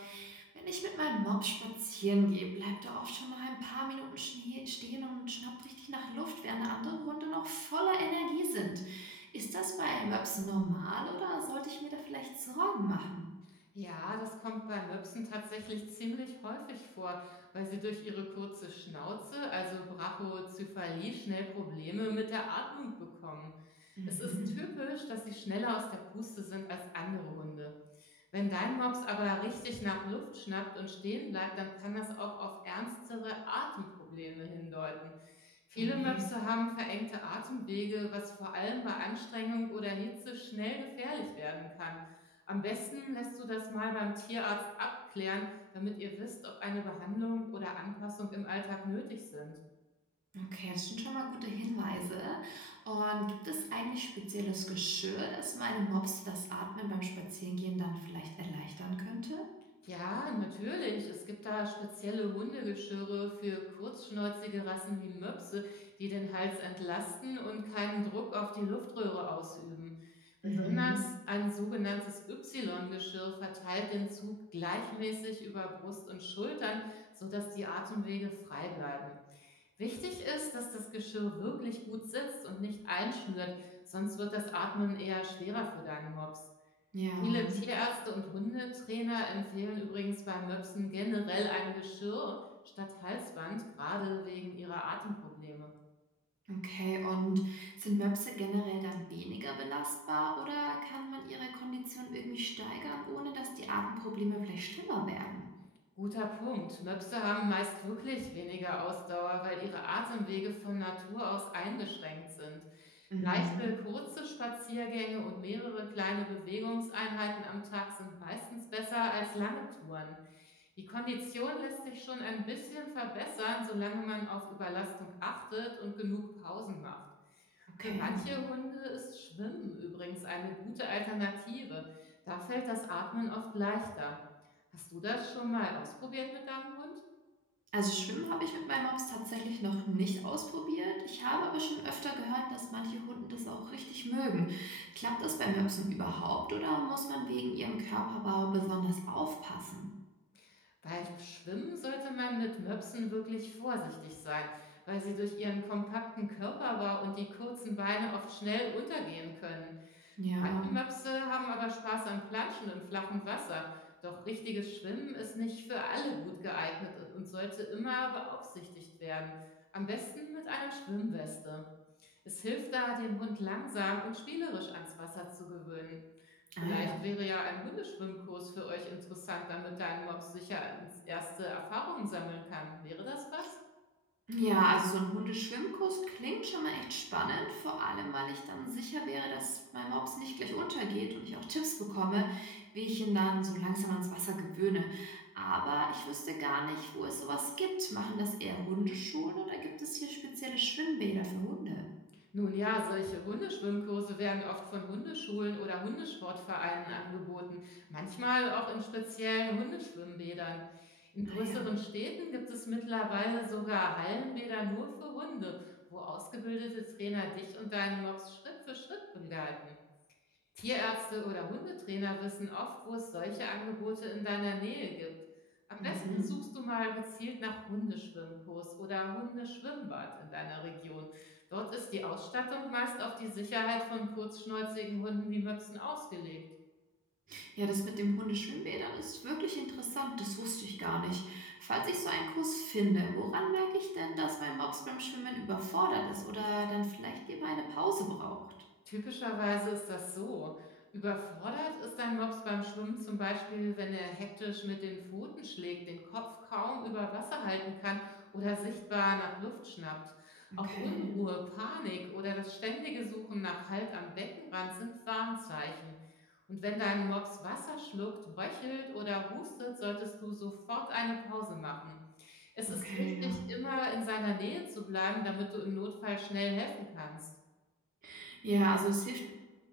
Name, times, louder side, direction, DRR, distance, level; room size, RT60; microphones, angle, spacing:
voice 1, 0.0-13.3 24.0-24.5 35.8-36.2 50.3-59.4 70.4-71.0 86.9-87.6 96.5-105.5 113.1-113.6 127.8-128.2 137.7-149.9 160.2-160.7 176.6-176.9 184.3-201.8 211.3-211.7 225.8-226.2 237.3-248.4 260.5-261.1 272.7-273.5 278.0-279.3, right 2 dB, 40° right, 1 dB, 0.5 m, -36 dB
voice 2, 13.7-23.5 24.2-27.7 28.0-35.1 35.4-42.0 42.5-45.4 45.7-49.5 59.8-71.0 71.3-86.3 87.2-92.4 92.8-95.7 106.0-127.0 127.8-134.2 134.7-137.0 150.4-160.2 160.4-169.3 169.7-171.6 172.3-176.0 176.3-183.4 202.3-219.7 220.6-225.1 225.7-236.4 248.9-265.9 266.5-277.2, left 2 dB, 50° left, 2 dB, 0.4 m, -38 dB
3.4 x 2.1 x 3.0 m, 1.1 s
head